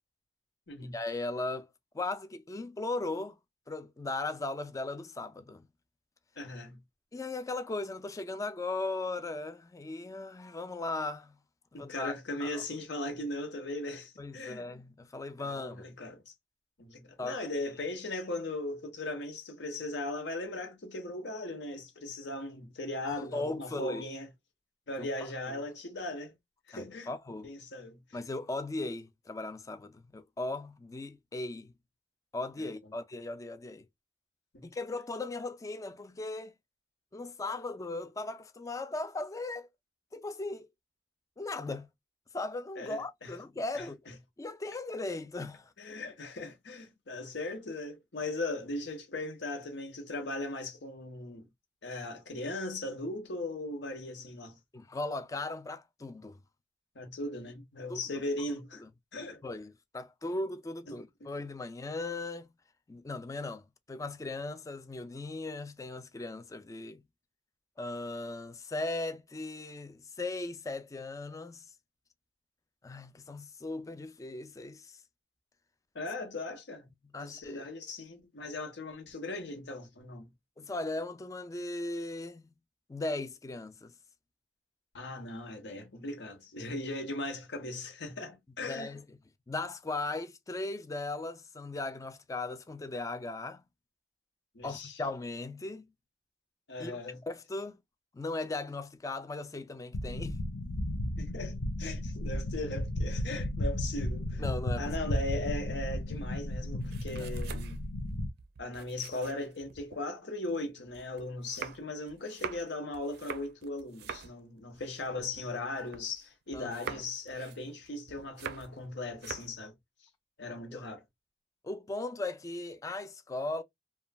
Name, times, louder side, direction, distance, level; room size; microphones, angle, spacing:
voice 1, 0.9-1.7 1.9-3.4 3.7-5.7 7.1-11.3 11.7-12.1 12.4-12.6 14.2-15.8 17.2-17.4 23.1-24.0 25.0-25.1 25.5-25.6 26.7-27.5 28.1-31.7 32.3-33.9 34.6-36.5 37.1-39.7 40.1-40.7 41.4-41.9 42.3-44.0 44.4-45.7 54.7-56.4 57.9-58.2 58.8-58.9 59.4-62.5 62.9-67.0 67.8-71.6 72.8-75.0 77.1-77.7 80.6-82.5 82.9-83.9 88.6-89.0 89.5-93.6 94.6-95.9 96.8-97.8 98.1-100.4 104.4-104.9 107.1-107.3 116.5-117.0 120.7-120.9 121.6-123.6, left 2 dB, 20° left, 0.3 m, -38 dB
voice 2, 6.4-6.8 11.7-14.7 15.4-16.3 16.8-24.3 24.9-26.3 26.7-27.1 27.4-28.0 34.5-34.6 42.8-43.3 43.7-44.1 45.8-51.5 51.8-54.6 56.9-58.8 59.1-59.4 61.2-61.3 75.9-76.9 77.2-80.3 84.9-89.0 94.5-95.0 96.7-97.2 101.2-104.4 104.8-107.8 108.6-119.7 120.4-121.0, left 2 dB, 65° left, 1.0 m, -38 dB
sound 1, 99.9-108.3, left 1 dB, 85° left, 0.7 m, -34 dB
sound 2, 105.9-110.0 110.4-116.3 116.5-118.9 119.1-119.6, right 6 dB, 60° right, 0.4 m, -45 dB
3.1 x 2.3 x 2.2 m
head